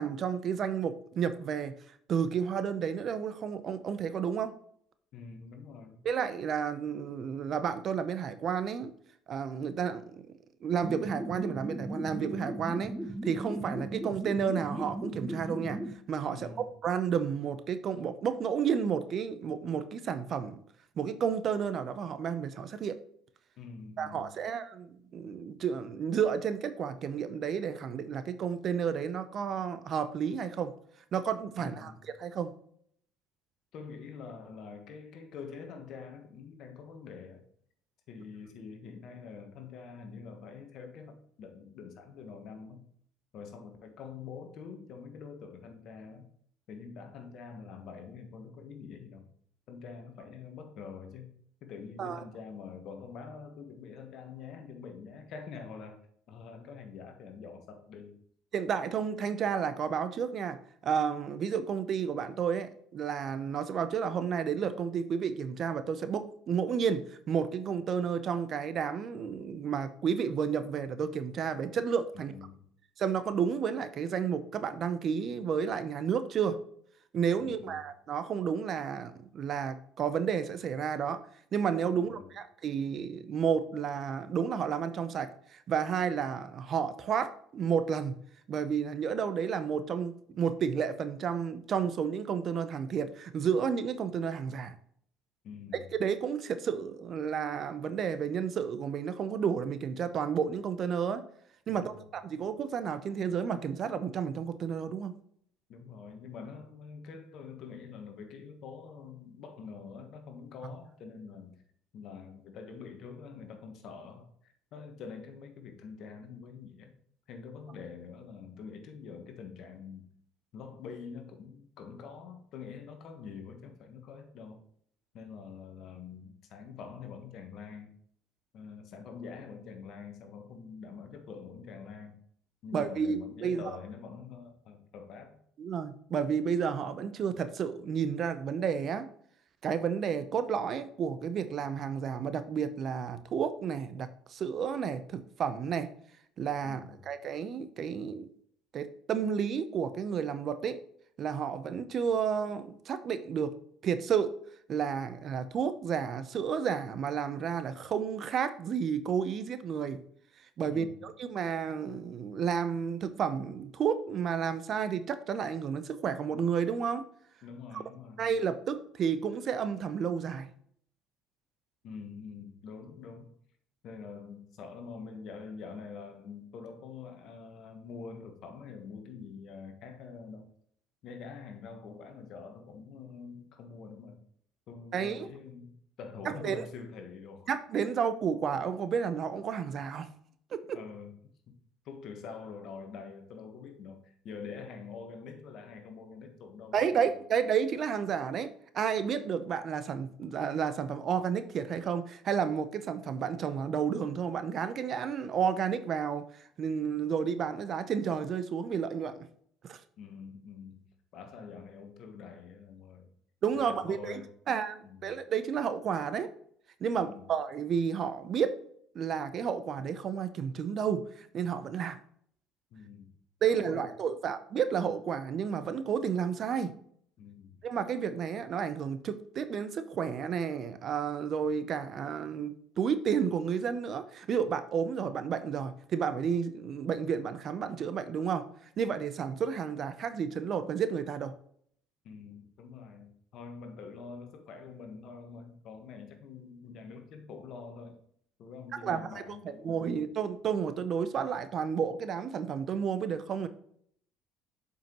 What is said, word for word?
trong cái danh mục nhập về từ cái hóa đơn đấy nữa đâu, không ông ông thấy có đúng không? Ừ, đúng rồi. Với lại là là bạn tôi làm bên hải quan ấy, à, người ta làm việc với hải quan chứ không phải làm bên hải quan, làm việc với hải quan ấy thì không phải là cái container nào họ cũng kiểm tra đâu nha, mà họ sẽ bốc random một cái công bốc, bốc ngẫu nhiên một cái một một cái sản phẩm, một cái container nào đó và họ mang về họ xét nghiệm. Ừ. Và họ sẽ dựa trên kết quả kiểm nghiệm đấy để khẳng định là cái container đấy nó có hợp lý hay không, nó có phải là hàng Việt hay không. Tôi nghĩ là là cái cái cơ chế thanh tra nó cũng đang có vấn đề. thì thì hiện nay là thanh tra hình như là phải theo kế hoạch định định sẵn từ đầu năm á. Rồi xong rồi phải công bố trước cho mấy cái đối tượng thanh tra á. Tự nhiên đã thanh tra mà làm vậy thì thôi, nó có ý nghĩa gì đâu. Thanh tra nó phải bất ngờ chứ, cái tự nhiên đi Ờ, thanh tra mà còn thông báo tôi chuẩn bị thanh tra anh nhé, anh chuẩn bị nhé, khác nào là ờ, anh có hàng giả thì anh dọn sạch đi. Hiện tại thông thanh tra là có báo trước nha. Ờ, ví dụ công ty của bạn tôi ấy là nó sẽ báo trước là hôm nay đến lượt công ty quý vị kiểm tra và tôi sẽ bốc ngẫu nhiên một cái container trong cái đám mà quý vị vừa nhập về để tôi kiểm tra về chất lượng thành phẩm, xem nó có đúng với lại cái danh mục các bạn đăng ký với lại nhà nước chưa. Nếu như mà nó không đúng là là có vấn đề sẽ xảy ra đó. Nhưng mà nếu đúng rồi á, thì một là đúng là họ làm ăn trong sạch, và hai là họ thoát một lần, bởi vì là nhỡ đâu đấy là một trong một tỷ lệ phần trăm trong số những container hàng thiệt giữa những cái container hàng giả. Ừ. Đấy, cái đấy cũng thật sự là vấn đề về nhân sự của mình nó không có đủ để mình kiểm tra toàn bộ những container ấy. Nhưng mà tôi nghĩ làm gì có quốc gia nào trên thế giới mà kiểm soát được một trăm phần trăm container đâu, đúng không? Đúng rồi, nhưng mà nó cái tôi tôi nghĩ là về cái yếu tố bất ngờ á, nó không có, cho nên là là người ta chuẩn bị trước á, người ta không sợ nó, cho nên cái mấy cái việc thanh tra nó không có ý nghĩa. Thêm cái vấn đề nữa là tôi nghĩ trước giờ cái tình trạng lobby nó cũng cũng có, tôi nghĩ nó có nhiều chứ không phải nó có ít đâu, nên là, là, là sản phẩm thì vẫn tràn lan, ờ, sản phẩm giả thì vẫn tràn lan, sản phẩm không đảm bảo chất lượng vẫn tràn lan, nhưng Bởi mà về vì mặt giấy bây giờ tờ thì nó vẫn ờ, hợp pháp. đúng rồi, bởi vì bây giờ họ vẫn chưa thật sự nhìn ra được vấn đề á, cái vấn đề cốt lõi của cái việc làm hàng giả mà đặc biệt là thuốc này, đặc sữa này, thực phẩm này, là cái cái cái cái tâm lý của cái người làm luật ấy là họ vẫn chưa xác định được thiệt sự là là thuốc giả, sữa giả mà làm ra là không khác gì cố ý giết người. Bởi Ừ. vì nếu như mà làm thực phẩm thuốc mà làm sai thì chắc chắn là ảnh hưởng đến sức khỏe của một người, đúng không? Đúng rồi, đúng rồi. Ngay lập tức thì cũng sẽ âm thầm lâu dài. Ừ, ừ, đúng đúng, nên là sợ lắm. Mà mình dạo dạo này là tôi đâu có à, mua thực phẩm hay là mua cái gì à, khác à, đâu, ngay cả hàng rau củ quả ngoài chợ tôi cũng ờ, không mua nữa, mà tôi tôi Đấy, tranh thủ nhắc tôi đến vô siêu thị rồi. nhắc đến rau củ quả, ông có biết là nó cũng có hàng giả không? Ờ, thuốc trừ sâu rồi đòi đầy, tôi đâu có biết đâu, giờ để hàng organic với lại hàng không organic tôi cũng đâu có Đấy biết đấy, đâu. cái đấy chính là hàng giả đấy. Ai biết được bạn là sản là, là sản phẩm organic thiệt hay không, hay là một cái sản phẩm bạn trồng ở đầu đường thôi, bạn gán cái nhãn organic vào, ừ, rồi đi bán với giá trên trời rơi xuống vì lợi nhuận. Ừ, ừ. Bảo sao giờ này ung thư đầy rồi, Đúng bây rồi, giờ bởi vì đấy thôi. chính là Ừ, đấy, là- đấy chính là hậu quả đấy. Nhưng mà ừ. bởi vì họ biết là cái hậu quả đấy không ai kiểm chứng đâu nên họ vẫn làm. Ừ. Đây là loại tội phạm biết là hậu quả nhưng mà vẫn cố tình làm sai. Ừ. Nhưng mà cái việc này á, nó ảnh hưởng trực tiếp đến sức khỏe này, à, rồi cả túi tiền của người dân nữa. Ví dụ bạn ốm rồi, bạn bệnh rồi thì bạn phải đi bệnh viện, bạn khám, bạn chữa bệnh, đúng không? Như vậy thì sản xuất hàng giả khác gì trấn lột và giết người ta đâu. Ừ, đúng rồi, thôi mình tự lo cho sức khỏe của mình thôi ông ơi, còn cái này chắc nhà nước chính phủ lo thôi, tụi ông chỉ Chắc là làm mai tôi vậy. phải ngồi tôi tôi ngồi tôi đối soát lại toàn bộ cái đám sản phẩm tôi mua mới được không.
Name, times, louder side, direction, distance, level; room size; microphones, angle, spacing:
voice 1, 0.0-1.7 2.1-4.5 6.0-8.9 9.3-10.3 10.6-12.9 13.2-15.8 16.1-20.6 21.0-23.0 24.0-30.7 31.1-31.9 32.2-32.5 52.0-52.2 58.5-72.4 73.0-76.6 77.1-81.2 81.5-88.1 88.5-94.8 96.0-101.2 101.7-105.1 132.7-133.8 135.6-139.1 139.6-145.9 146.4-146.8 147.1-148.3 148.7-150.8 151.2-153.5 153.8-154.3 154.7-160.0 160.6-167.1 167.7-167.8 168.2-170.5 184.9-185.3 186.3-186.6 187.5-190.1 190.5-190.8 196.7-209.1 209.6-209.8 213.4-214.2 214.5-216.3 216.8-218.6 218.9-222.0 223.4-226.7 227.6-238.4 238.8-241.3 248.8-249.1 249.4-253.5, right 7 dB, 50° right, 0.7 m, -31 dB
voice 2, 5.1-6.0 16.3-16.7 23.6-24.3 31.6-32.0 33.7-37.4 38.1-42.9 43.3-46.3 46.7-49.3 49.7-51.3 51.6-56.0 56.3-58.2 72.1-72.7 77.4-77.8 81.9-82.3 95.4-95.9 101.7-102.1 105.7-111.6 111.9-117.0 117.3-120.1 120.5-124.6 125.1-127.9 128.5-132.2 132.6-135.4 146.6-146.9 160.7-161.0 167.4-168.2 171.8-173.3 173.8-180.5 181.0-184.2 184.7-187.5 190.7-191.1 191.5-191.6 191.8-197.1 210.0-210.8 211.1-213.1 213.5-214.3 214.8-215.2 217.0-217.3 222.7-223.1 223.4-223.9 227.2-227.6 242.0-248.0 248.4-249.9, left 5 dB, 60° left, 1.3 m, -46 dB
sound 1, 10.8-15.9, right 1 dB, 5° right, 0.7 m, -37 dB
7.2 x 5.5 x 3.0 m
supercardioid pair, 80°, 0 cm